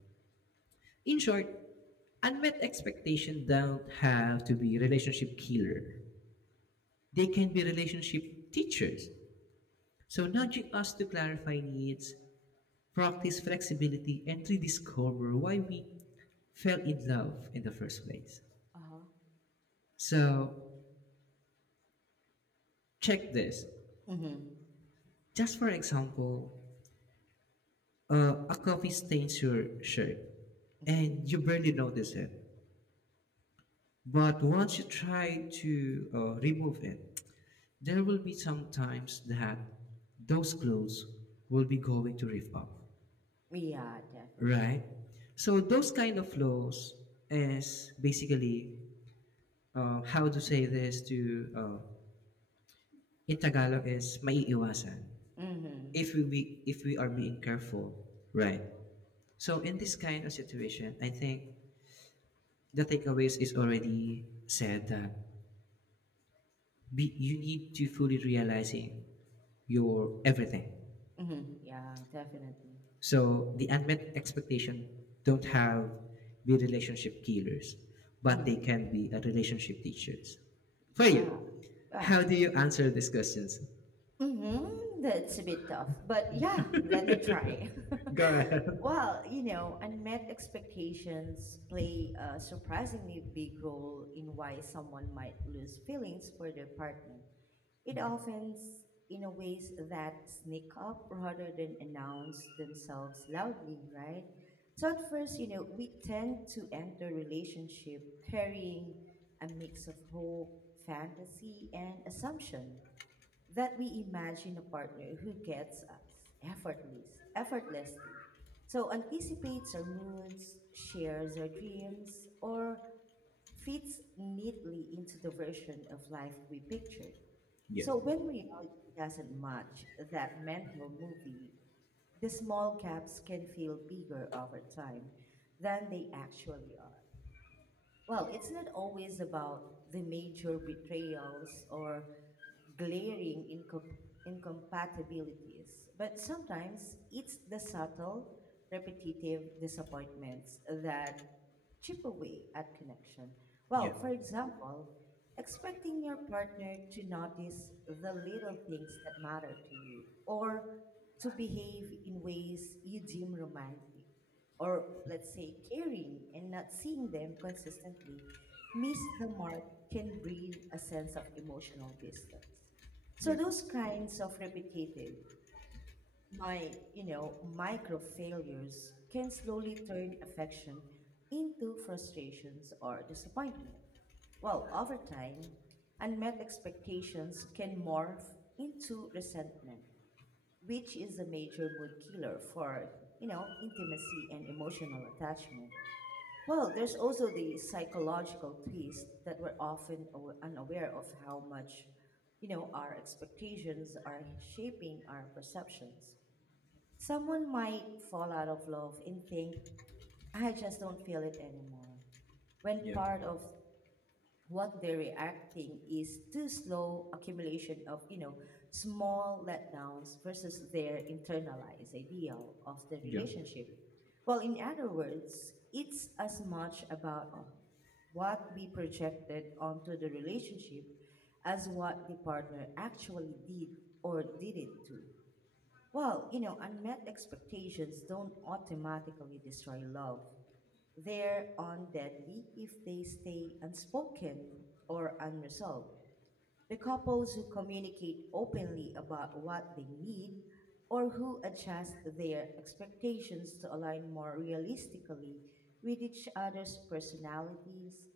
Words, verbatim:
In short, unmet expectations don't have to be relationship killer. They can be relationship teachers. So nudging us to clarify needs, practice flexibility, and rediscover why we fell in love in the first place. Uh-huh. So check this. Mm-hmm. Just for example, uh, a coffee stains your shirt and you barely notice it. But once you try to uh, remove it, there will be some times that those clothes will be going to rip off, Yeah, definitely. right? So those kind of flows is basically uh, how to say this to uh, in Tagalog is maiiwasan Mm-hmm. if we be, if we are being careful, right? So in this kind of situation, I think the takeaways is already said that be, you need to fully realizing your everything. Mm-hmm. Yeah, definitely. So the unmet expectation don't have be relationship killers, but they Mm-hmm. can be a relationship teachers. For Yeah. you, Ah. how do you answer these questions? Mm-hmm. That's a bit tough, but yeah, let me try. Go ahead. Well, you know, unmet expectations play a surprisingly big role in why someone might lose feelings for their partner. It often, s- in a ways that sneak up rather than announce themselves loudly, right? So at first, you know, we tend to enter relationship carrying a mix of hope, fantasy, and assumption that we imagine a partner who gets us effortless, effortlessly. So anticipates our moods, shares our dreams, or fits neatly into the version of life we pictured. Yeah. So when reality doesn't match that mental movie, the small gaps can feel bigger over time than they actually are. Well, it's not always about the major betrayals or glaring incom- incompatibilities, but sometimes it's the subtle, repetitive disappointments that chip away at connection. Well, Yeah. for example, expecting your partner to notice the little things that matter to you or to behave in ways you deem romantic or let's say caring and not seeing them consistently miss the mark can breed a sense of emotional distance. So Yeah. those kinds of repetitive my you know micro failures can slowly turn affection into frustrations or disappointment. Well, over time, unmet expectations can morph into resentment, which is a major mood killer for you know intimacy and emotional attachment. Well, there's also the psychological twist that we're often aw- unaware of how much you know our expectations are shaping our perceptions. Someone might fall out of love and think, I just don't feel it anymore. When Yeah. part of what they're reacting is too slow accumulation of, you know, small letdowns versus their internalized ideal of the Yeah. relationship. Well, in other words, it's as much about uh, what we projected onto the relationship as what the partner actually did or didn't do. Well, you know, unmet expectations don't automatically destroy love. They're undeadly if they stay unspoken or unresolved. The couples who communicate openly about what they need or who adjust their expectations to align more realistically with each other's personalities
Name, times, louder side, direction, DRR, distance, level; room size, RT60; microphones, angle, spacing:
voice 1, 1.1-1.4 2.2-6.0 7.1-8.2 8.5-9.1 10.1-12.1 13.0-15.8 16.6-18.2 20.0-20.5 23.0-23.6 25.4-26.5 28.1-30.1 30.9-32.3 34.1-37.0 37.8-39.6 40.2-41.0 41.5-42.6 44.4-44.8 45.4-46.9 47.3-48.7 49.7-51.8 53.3-55.1 55.9-57.9 58.3-58.6 59.4-61.4 62.0-62.1 62.7-64.2 64.5-65.1 66.9-69.0 69.7-70.7 73.0-74.8 75.3-75.9 76.4-77.7 78.2-80.3 81.0-81.2 82.0-83.6 87.1-87.2 87.4-87.5 88.1-88.8 95.0-95.1 95.4-95.5 97.9-98.0 102.5-102.6 117.2-117.4 127.7-127.9 134.3-134.4 141.2-141.3 153.8-153.9 159.1-159.2 161.2-161.3 168.3-169.0 173.2-173.4 175.5-175.7 191.6-191.8 193.5-194.9 195.7-196.5 199.0-199.1 212.8-213.0 223.0-223.2, left 2 dB, 65° left, 10 dB, 0.8 m, -33 dB
voice 2, 18.7-19.1 24.1-24.5 30.8-31.1 43.5-44.6 55.4-56.0 71.2-72.8 78.3-78.6 81.0-81.4 81.9-82.1 84.2-87.7 88.1-88.5 88.8-97.2 97.8-98.7 99.1-104.2 104.8-108.9 109.4-110.5 110.8-112.8 113.5-116.0 116.4-117.0 117.3-118.2 118.7-122.8 123.6-127.1 127.8-128.7 129.0-131.5 132.2-135.1 135.6-137.0 138.1-139.6 139.9-142.0 142.7-143.8 144.2-148.2 148.7-151.1 151.8-153.3 153.7-154.9 155.4-160.6 161.2-164.0 164.6-168.2 168.7-169.6 169.9-172.2 173.2-175.2 176.3-180.8 181.3-183.8 184.4-185.5 186.0-186.6 186.8-188.2 188.6-189.8 190.6-192.9 193.2-195.7 196.5-201.8 202.4-206.1 207.0-209.5 210.3-212.0 212.6-213.4 214.5-223.6 224.3-227.5 228.1-230.8 231.1-233.7 234.0-235.1 235.9-240.2 241.0-244.6 244.9-245.8 246.7-250.4 250.9-252.5 252.8-255.4 255.8-258.0, right 1 dB, 15° right, 4 dB, 1.3 m, -42 dB
27.5 x 16.5 x 2.7 m, 1.1 s
head